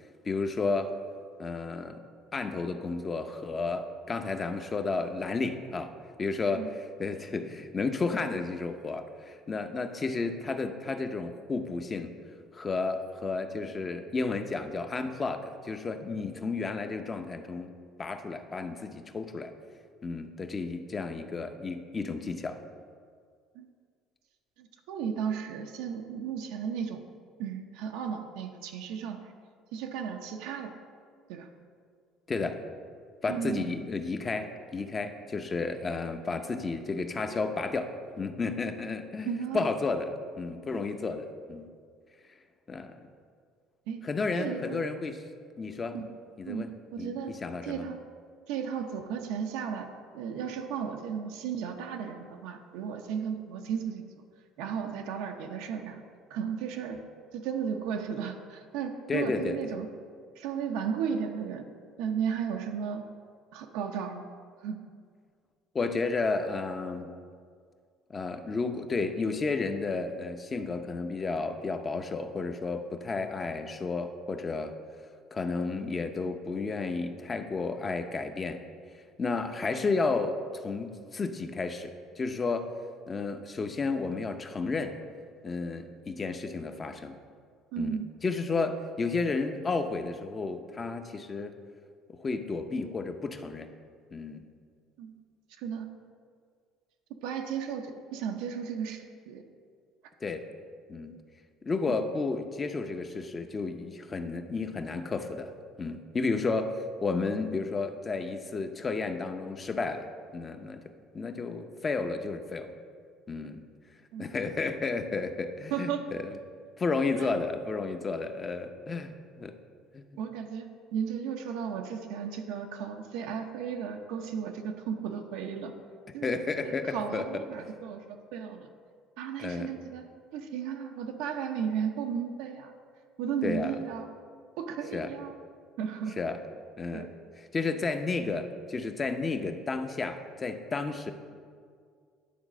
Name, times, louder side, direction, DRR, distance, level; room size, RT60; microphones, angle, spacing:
voice 1, 0.2-0.9 1.4-2.0 2.3-5.9 6.2-6.7 7.0-12.1 12.5-19.5 20.0-22.6 32.3-32.6 33.2-37.9 38.2-39.3 39.5-41.7 42.7-43.0 44.0-45.2 45.6-46.0 46.4-46.7 47.0-47.9 56.9-57.0 59.1-59.6 65.7-67.1 68.1-74.7 75.3-78.6 79.2-82.7 83.1-85.0 85.4-87.1 87.8-91.5 92.1-93.7 94.1-94.5 100.2-100.5 100.9-101.2 101.6-105.5 105.8-112.8 113.3-113.6 114.2-116.3 116.8-119.6 119.9-120.0 126.2-127.4 129.4-129.7 133.4-133.7 134.9-135.1 136.2-136.4 136.8-137.1 137.5-141.1, left 4 dB, 25° left, 7 dB, 0.6 m, -32 dB
voice 2, 24.6-27.0 27.4-29.2 29.7-30.7 31.3-31.5 33.3-33.7 39.3-39.7 43.9-44.0 44.4-44.8 45.9-46.1 46.5-47.3 47.6-48.0 48.5-49.9 50.1-54.0 54.6-56.0 56.3-57.0 57.3-59.9 60.4-61.7 62.0-63.0 63.5-64.3 64.6-64.8 87.7-88.0 95.0-95.1 95.6-95.9 97.2-99.4 101.9-102.0 114.1-114.3 115.7-116.2 117.2-117.3 120.2-125.7 126.1-128.7 129.2-130.1 130.3-132.7 133.2-134.1 134.6-135.3 135.8-136.2 136.9-137.1, right 7 dB, 85° right, 4 dB, 0.7 m, -34 dB
10.0 x 4.0 x 6.1 m, 2.1 s
cardioid pair, 125°, 0 cm